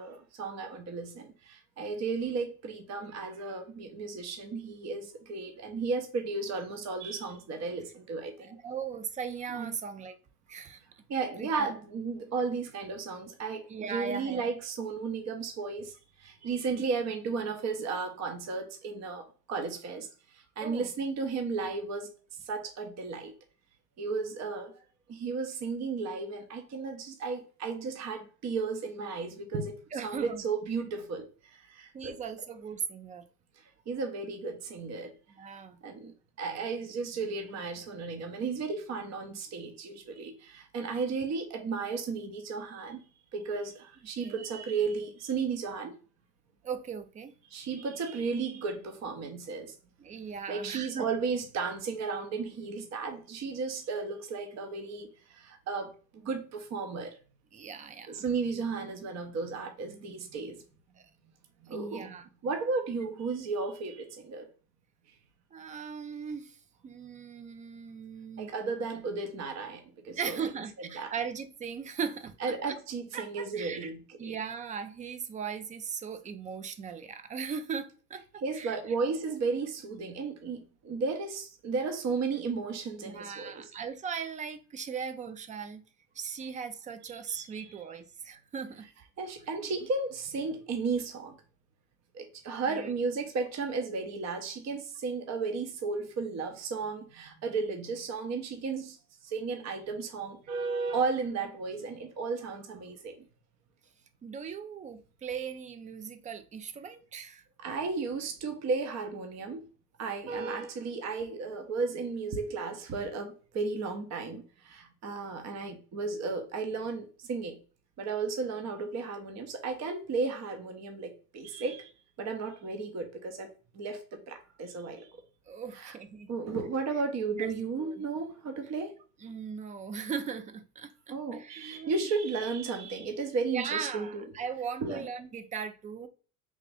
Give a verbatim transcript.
song I want to listen. I really like Preetham as a mu- musician. He is great and he has produced almost all the songs that I listen to, I think. Oh, Saiya song like Yeah, Pritam. yeah, mm, all these kind of songs. I Yeah, yeah, really yeah. like Sonu Nigam's voice. Recently, I went to one of his uh, concerts in the college fest, and Oh, listening to him live was such a delight. He was uh, he was singing live, and I cannot just I I just had tears in my eyes because it sounded so beautiful. he is also good singer. He's a very good singer, Yeah. and I, I just really admire Sonu Nigam, and he's very fun on stage usually. And I really admire Sunidhi Chauhan because she Okay. puts up really Sunidhi Chauhan. Okay, okay. She puts up really good performances. Like Yeah. she's always dancing around in heels. That she just uh, looks like a very uh, good performer. Yeah, yeah. Sunidhi Chauhan is one of those artists these days. Oh, Yeah. what about you? Who's your favorite singer? Um, Like hmm. other than Udit Narayan, because you already said that. Arijit Singh. Ar- Arjit Singh is really great. Yeah, his voice is so emotional, yeah. His vo- voice is very soothing, and he, there is there are so many emotions in his Yeah. voice. Also, I like Shreya Ghoshal. She has such a sweet voice. And she, and she can sing any song. Which- Her Yeah. music spectrum is very large. She can sing a very soulful love song, a religious song, and she can s- sing an item song, all in that voice, and it all sounds amazing. Do you play any musical instrument? I used to play harmonium. I am actually I uh, was in music class for a very long time, uh, and I was uh, I learned singing, but I also learned how to play harmonium. So I can play harmonium like basic, but I'm not very good because I've left the practice a while ago. Okay, W- w- What about you? Do that's you good. know how to play? No. Oh, you should learn something. It is very interesting Yeah, to, I want to yeah. learn guitar too.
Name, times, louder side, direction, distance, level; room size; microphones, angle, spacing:
voice 1, 0.0-8.6 9.5-9.7 11.1-22.1 22.4-23.3 24.0-24.7 25.1-32.2 33.6-35.1 35.8-43.1 43.3-45.9 47.5-49.7 50.5-57.1 58.1-60.6 61.6-62.1 62.4-64.5 68.4-70.5 70.8-71.1 72.4-74.4 78.4-83.7 87.1-87.8 89.2-91.3 92.1-99.0 99.2-103.1 107.6-109.7 110.0-117.6 118.0-121.9 122.2-125.1 125.7-125.9 126.3-128.9 131.1-134.3 134.8-135.1, right 4 dB, 40° right, 0.8 m, -34 dB
voice 2, 8.4-10.2 10.5-10.8 11.4-11.7 13.7-14.5 16.7-16.8 20.6-20.9 29.9-30.4 31.9-33.2 35.4-35.8 44.2-44.4 46.6-47.3 50.0-51.1 57.5-58.3 61.7-62.3 65.5-66.6 66.8-68.5 70.1-72.8 73.1-73.9 74.2-78.8 83.0-85.8 86.2-88.9 89.6-89.7 92.7-92.9 104.2-107.4 125.5-126.3 127.3-127.5 127.8-128.0 129.2-130.9 131.3-132.1 133.5-136.1, right 6 dB, 20° right, 0.3 m, -38 dB
3.6 x 2.5 x 3.3 m
supercardioid pair, 95°, 42 cm